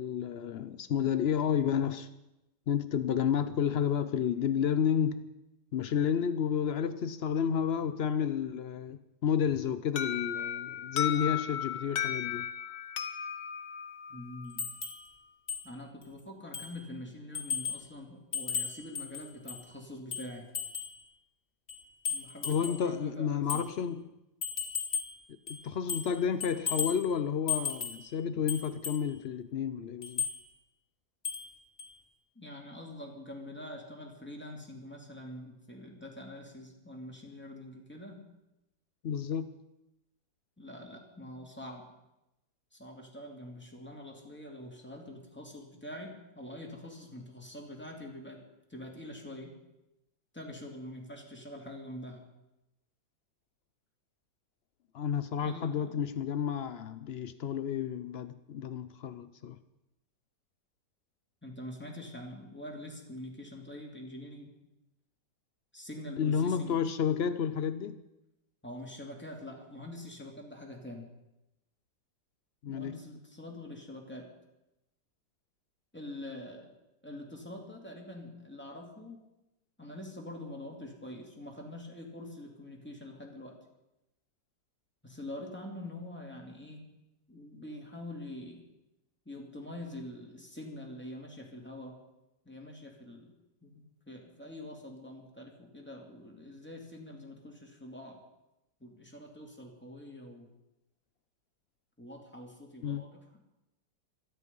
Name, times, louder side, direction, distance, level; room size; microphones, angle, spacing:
voice 1, 0.0-2.1 2.7-5.3 5.7-12.5 22.4-24.0 25.5-30.2 39.0-39.6 54.9-59.6 66.2-68.0 72.6-73.0 102.8-103.1, left 8 dB, 80° left, 0.5 m, -31 dB
Alarm, 10.0-14.7, left 9 dB, 65° left, 1.6 m, -35 dB
voice 2, 14.1-14.6 15.6-20.4 22.1-23.6 32.3-38.2 40.6-41.8 42.7-48.4 48.7-49.5 50.3-52.2 55.4-56.0 61.4-64.5 65.7-66.8 68.6-71.1 72.7-74.3 75.9-76.7 77.0-79.2 79.8-83.6 85.0-86.9 87.3-88.7 89.2-92.0 92.4-93.3 93.6-98.2 98.8-100.5 102.0-103.4, left 1 dB, 5° left, 2.8 m, -45 dB
sound 1, 14.6-15.0 15.5-15.6 16.0-16.1 16.5-16.8 17.3-17.9 18.3-19.7 20.1-21.0 21.7-22.8 23.5-23.7 24.4-25.2 25.5-26.2 26.4-27.0 27.5-28.0 28.5-29.0 30.0-30.4 31.2-31.5 31.8-31.9, left 6 dB, 40° left, 2.5 m, -35 dB
25.5 x 10.0 x 5.5 m
omnidirectional pair, 1.9 m